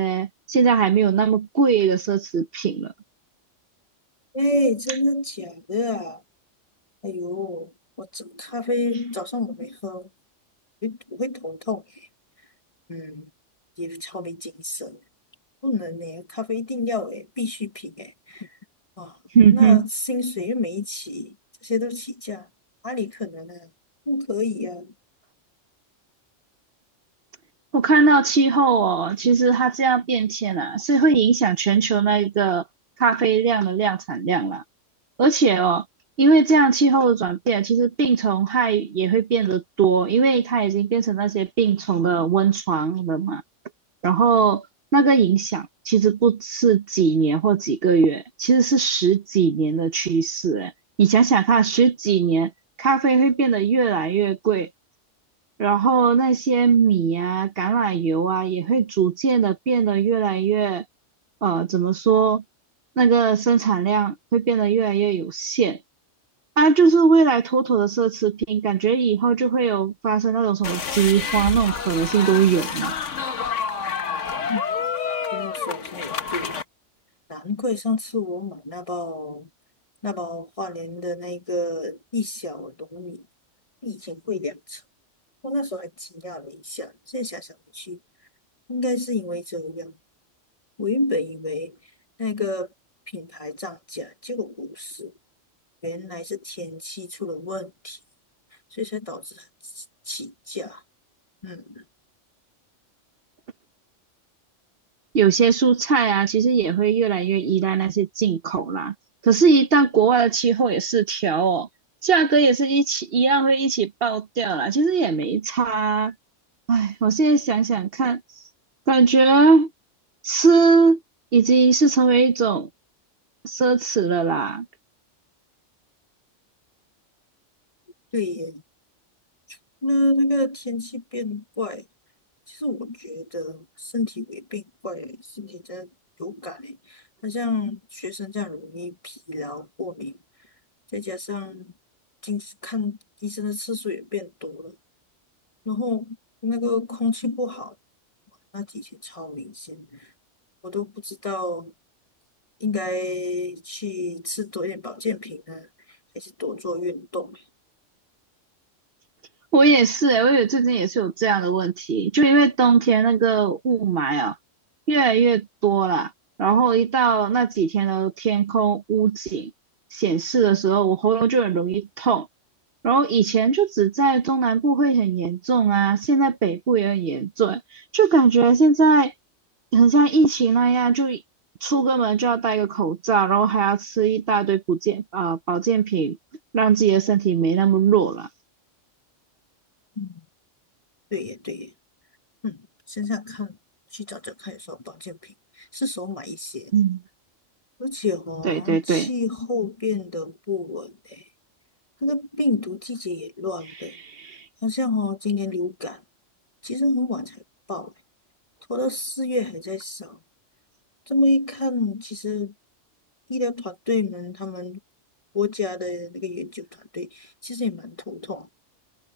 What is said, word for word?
现在还没有那么贵的奢侈品了。哎，真的假的啊？哎呦，我这咖啡早上我没喝，会我会头痛。嗯，也超没精神，不能呢，咖啡一定要诶，必需品诶。啊，那哼哼，薪水又没起，这些都起价，哪里可能呢？不可以啊！我看到气候哦，其实它这样变迁啊，是会影响全球那个咖啡量的量产量啦。而且哦，因为这样气候的转变，其实病虫害也会变得多，因为它已经变成那些病虫的温床了嘛。然后那个影响其实不是几年或几个月，其实是十几年的趋势。诶，你想想看，十几年咖啡会变得越来越贵，然后那些米啊、橄榄油啊也会逐渐的变得越来越，呃，怎么说？那个生产量会变得越来越有限。啊，就是未来妥妥的奢侈品，感觉以后就会有发生那种什么饥荒那种可能性都有呢。这么说好像也对，难怪上次我买那包那包花莲的那个一小笼米，比以前贵两成，我那时候还惊讶了一下，现在想想回去，应该是因为这样。我原本以为那个品牌涨价，结果不是，原来是天气出了问题，所以才导致它起价。嗯，有些蔬菜啊，其实也会越来越依赖那些进口啦。可是，一旦国外的气候也失调哦，价格也是一起一样会一起爆掉啦。其实也没差。唉，我现在想想看，感觉吃已经是成为一种奢侈了啦。对耶。那那个天气变怪，其实我觉得身体也变怪耶，身体真的有感诶。那像学生这样容易疲劳、过敏，再加上经看医生的次数也变多了，然后那个空气不好，那几天超明显，我都不知道应该去吃多一点保健品呢，还是多做运动。我也是诶，我也最近也是有这样的问题，就因为冬天那个雾霾啊越来越多啦，然后一到那几天的天空屋景显示的时候，我喉咙就很容易痛。然后以前就只在中南部会很严重啊，现在北部也很严重，就感觉现在很像疫情那样，就出个门就要戴个口罩，然后还要吃一大堆补健呃保健品，让自己的身体没那么弱了。嗯，对耶对耶，嗯，想想看，去找找看有什么保健品，是时候买一些。嗯，而且对哦，对对。气候变得不稳诶，那个病毒季节也乱了，好像哦，今年流感其实很晚才报诶，拖到四月还在烧。这么一看，其实医疗团队们他们国家的那个研究团队其实也蛮头痛。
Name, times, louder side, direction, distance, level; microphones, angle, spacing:
voice 1, 0.0-2.9 19.3-19.8 27.7-32.6 33.0-34.6 35.2-35.8 36.2-43.4 44.0-44.6 44.9-50.7 51.0-52.5 52.8-54.7 55.6-60.8 61.4-62.4 63.0-65.8 66.6-72.9 105.1-108.9 109.2-111.7 112.0-116.1 116.7-118.2 118.9-119.7 120.2-121.0 121.3-122.7 123.4-124.7 159.5-164.4 164.9-166.1 166.4-169.5 169.9-172.3 172.8-177.6 177.9-179.1 179.7-181.2 181.6-186.2 186.5-188.3 196.7-197.0 198.4-199.1 204.1-204.4, right 5 dB, 55° right, 1.0 m, -19 dB
voice 2, 4.3-6.2 7.0-7.7 8.0-10.1 10.8-12.1 12.9-13.3 13.8-15.0 15.6-18.5 19.0-19.2 19.5-21.3 21.6-22.5 22.8-23.7 24.1-24.9 74.5-74.6 75.3-76.6 77.3-79.5 80.0-83.2 83.8-84.8 85.4-88.0 88.7-89.9 90.8-91.8 92.2-92.7 93.1-95.1 95.8-98.0 98.7-99.5 99.7-100.8 101.4-101.8 128.1-128.6 129.8-131.8 132.5-135.9 136.2-140.2 140.9-141.7 142.2-144.8 145.7-146.2 146.4-147.7 148.5-150.1 150.6-151.7 152.6-155.7 156.1-157.4 190.0-190.2 191.1-191.7 192.4-192.6 192.9-193.6 193.9-196.7 197.8-201.2 202.0-204.0 204.6-206.0 206.6-207.4 207.7-207.9 208.7-210.2 211.1-212.5 213.3-214.8 215.3-216.7 216.9-218.5, left 2 dB, 30° left, 0.9 m, -28 dB
sound 1, 70.6-76.6, left 6 dB, 75° left, 1.5 m, -28 dB
omnidirectional pair, 1.3 m